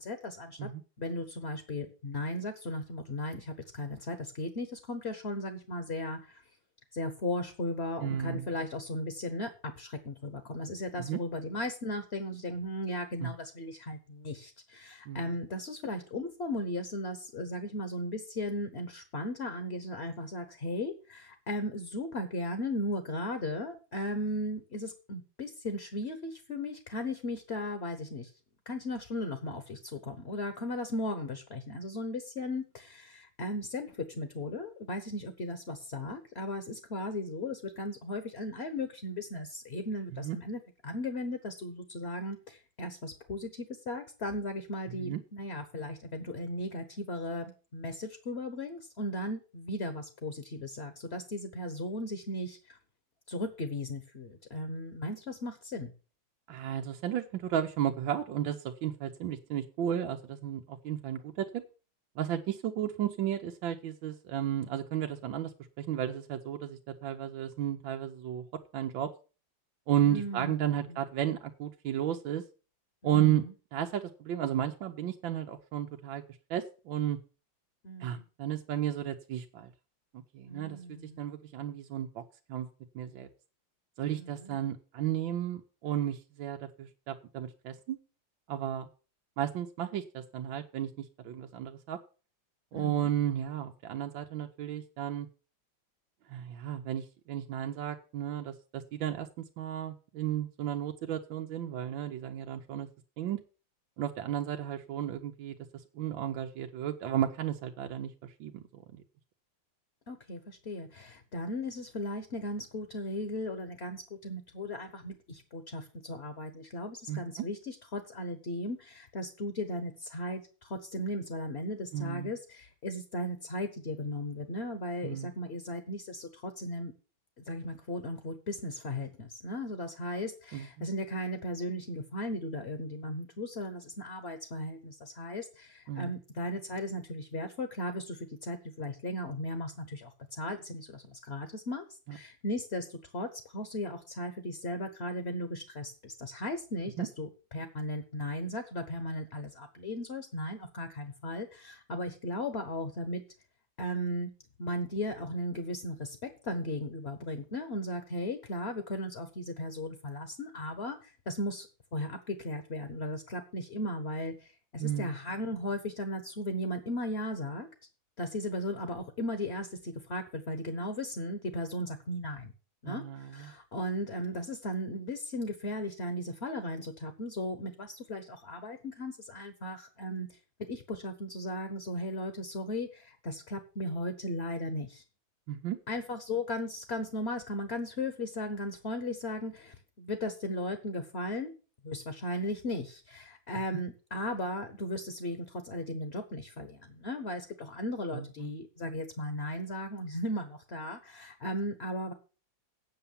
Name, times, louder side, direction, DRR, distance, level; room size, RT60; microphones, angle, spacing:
voice 1, 0.0-0.7 1.0-6.4 6.9-28.3 28.7-52.8 53.3-55.9 70.0-70.6 70.9-71.0 73.1-73.5 77.8-78.2 80.5-81.2 84.0-84.6 92.7-93.1 110.1-126.9 127.4-141.8 142.1-153.2 153.8-154.3 154.6-161.7 161.9-167.7 168.2-172.5 172.8-185.0 185.9-191.5 191.8-202.1, left 1 dB, 40° left, 9 dB, 1.2 m, -36 dB
voice 2, 8.0-8.5 11.0-11.2 13.2-13.3 15.1-15.3 40.1-40.4 44.9-45.2 56.5-61.6 62.2-65.5 65.8-69.1 69.9-72.4 73.0-73.4 73.7-76.2 76.5-77.2 78.0-79.7 80.1-82.2 82.5-82.7 82.9-83.3 84.0-88.0 88.5-88.9 89.4-92.0 92.7-95.3 96.3-99.3 99.6-102.9 103.2-103.4 104.0-109.0 117.1-117.4 121.9-122.3 125.0-125.3 130.5-130.9 135.9-136.2 142.1-142.2 147.0-147.1 164.8-165.2 172.8-173.5 185.5-185.8 198.1-198.5, right 11 dB, 85° right, 4 dB, 1.6 m, -33 dB
8.6 x 6.9 x 7.1 m, 0.35 s
omnidirectional pair, 2.1 m